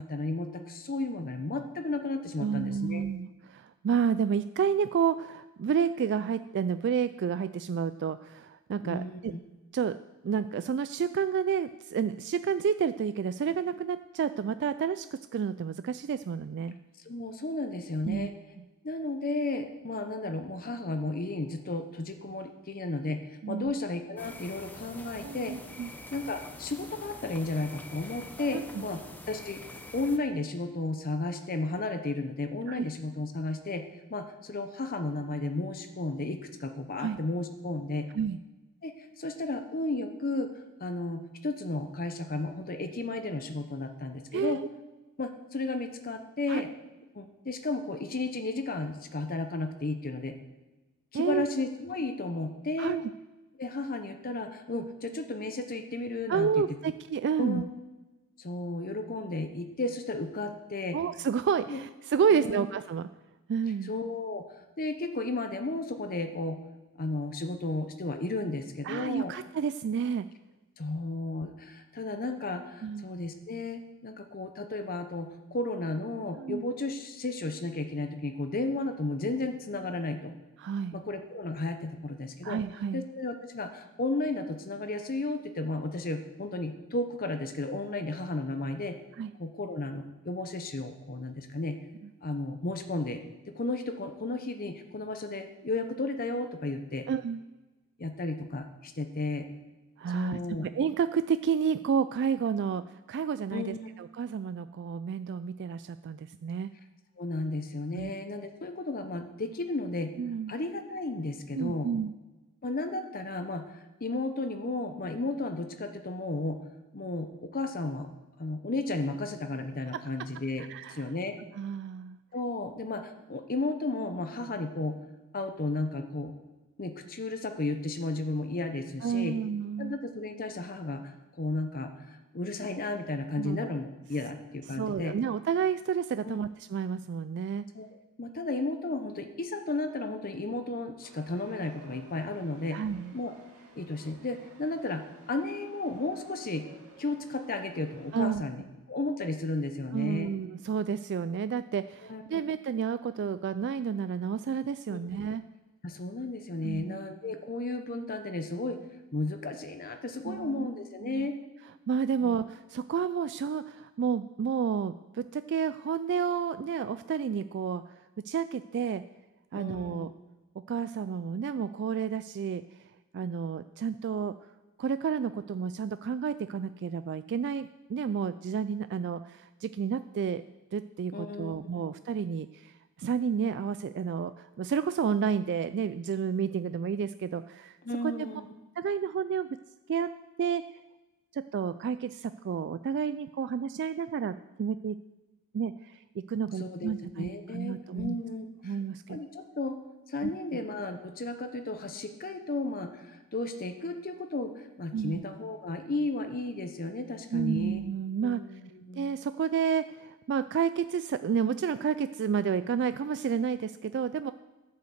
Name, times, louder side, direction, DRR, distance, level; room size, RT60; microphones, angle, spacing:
voice 1, 0.0-3.0 8.8-9.4 17.0-18.3 18.8-25.6 26.1-29.0 29.3-29.6 29.9-33.8 34.1-38.1 38.8-44.6 45.2-46.7 47.1-50.3 51.1-53.0 53.6-56.6 57.4-57.7 58.4-61.0 61.7-61.8 62.3-62.6 63.8-64.4 64.8-66.6 67.0-69.3 70.8-80.3 80.9-82.6 82.9-89.0 89.4-91.8 92.2-93.2 93.5-97.1 98.0-99.5 100.1-100.7 103.5-103.8 107.2-110.1 110.5-111.9 112.6-116.6 116.9-118.1 118.4-121.3 122.3-125.0 125.3-126.3 126.8-129.4 129.8-135.1 136.2-136.4 137.7-137.9 138.2-142.8 143.1-143.3 143.8-146.7 147.0-150.3 152.1-152.4 155.8-158.8 159.1-161.4 162.2-162.4 169.5-170.1 181.1-181.9 187.8-188.5 196.6-198.8 199.1-199.8 200.1-207.8 208.2-209.1, left 2 dB, 40° left, 7 dB, 0.8 m, -34 dB
voice 2, 2.4-9.3 9.7-10.0 10.2-16.8 18.0-18.3 23.4-23.7 25.2-25.9 28.5-28.6 32.7-32.9 37.0-37.2 38.1-38.4 44.3-44.6 46.5-46.6 51.1-51.5 52.8-53.0 56.3-57.6 60.9-63.1 63.5-63.9 68.8-70.3 72.8-73.1 76.4-76.7 80.6-81.0 82.4-83.0 89.2-89.3 97.1-97.4 100.0-106.7 108.0-108.1 110.2-110.6 111.5-112.1 119.9-120.0 120.6-121.1 121.6-122.2 129.0-130.0 133.4-133.7 134.7-137.6 142.7-143.1 148.1-148.4 149.9-155.4 156.6-157.0 160.2-160.7 161.0-161.3 161.9-167.8 168.3-169.0 169.5-170.1 170.7-172.6 173.1-174.3 174.8-180.4 180.7-182.7 183.0-187.8 188.0-188.4 188.8-189.5 189.9-190.1 190.4-190.6 191.3-195.0 195.5-198.2 198.6-199.2 200.2-200.3 204.9-205.2 207.3-208.4 209.0-214.3, right 7 dB, 55° right, 13 dB, 0.3 m, -30 dB
sound 1, 24.2-30.2, left 1 dB, 10° left, 0.7 m, -46 dB
Chatter / Subway metro underground, 141.0-148.2, right 3 dB, 75° right, 2.3 m, -56 dB
12.0 x 5.7 x 7.9 m, 1.1 s
head